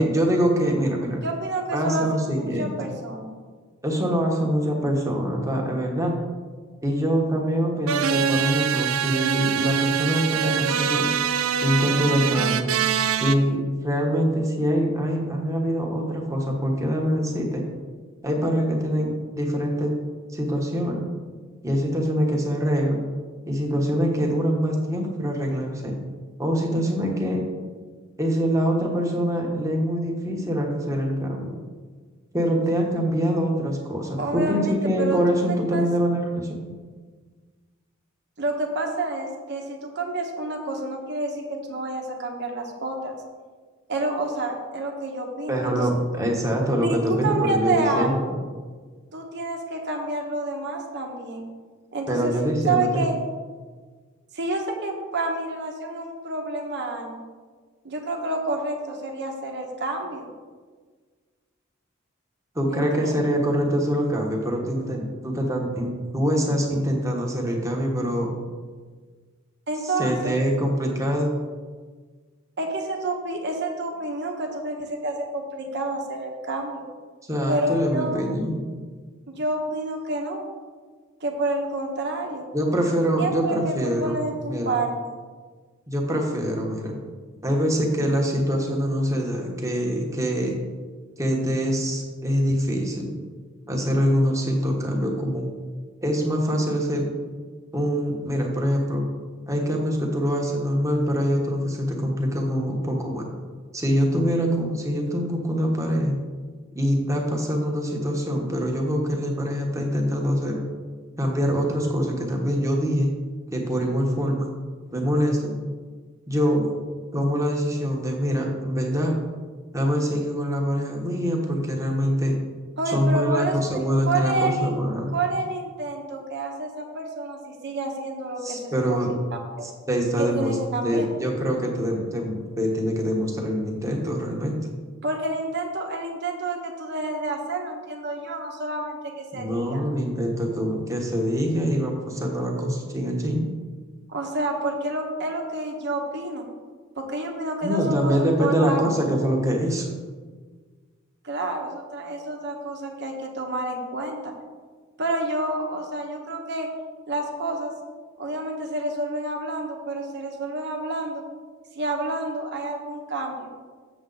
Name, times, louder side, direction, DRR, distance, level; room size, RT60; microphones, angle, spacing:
voice 1, 0.0-1.2 1.7-2.8 3.8-6.2 6.8-11.1 11.6-12.7 13.2-17.7 18.2-19.9 20.3-21.0 21.6-23.0 23.5-26.0 26.4-27.4 28.2-31.5 32.3-36.6 45.5-48.4 52.1-53.0 62.5-68.3 69.8-71.3 77.3-78.8 82.5-84.2 84.5-84.7 85.9-87.0 87.4-90.6 91.2-93.1 93.7-95.5 96.0-97.1 97.7-99.1 99.5-103.2 103.7-106.2 106.7-110.6 111.2-113.1 113.5-114.5 114.9-115.6 116.3-116.7 117.1-119.2 119.7-122.4 122.9-125.1 128.4-129.1 129.9-130.5 130.8-134.6 139.3-143.5 147.6-149.9, equal, 15° right, 0 dB, 1.2 m, -24 dB
voice 2, 1.2-2.3 2.6-3.3 34.2-35.2 35.7-35.9 38.4-43.2 43.9-45.9 46.8-48.3 49.1-51.5 51.9-52.3 52.7-53.2 54.3-57.2 57.8-60.3 62.7-63.2 69.7-70.4 72.6-76.8 77.5-78.2 79.3-80.5 81.2-82.5 83.2-85.2 122.8-124.8 125.1-129.1 129.3-129.7 130.2-131.1 135.0-139.8 144.1-146.5 147.0-148.8 151.2-154.3 155.0-156.7 157.1-157.7 158.2-161.2 161.7-163.5, right 2 dB, 55° right, 3 dB, 1.2 m, -29 dB
sound 1, 7.9-13.3, right 7 dB, 70° right, 0.5 m, -24 dB
7.2 x 7.2 x 3.9 m, 1.5 s
head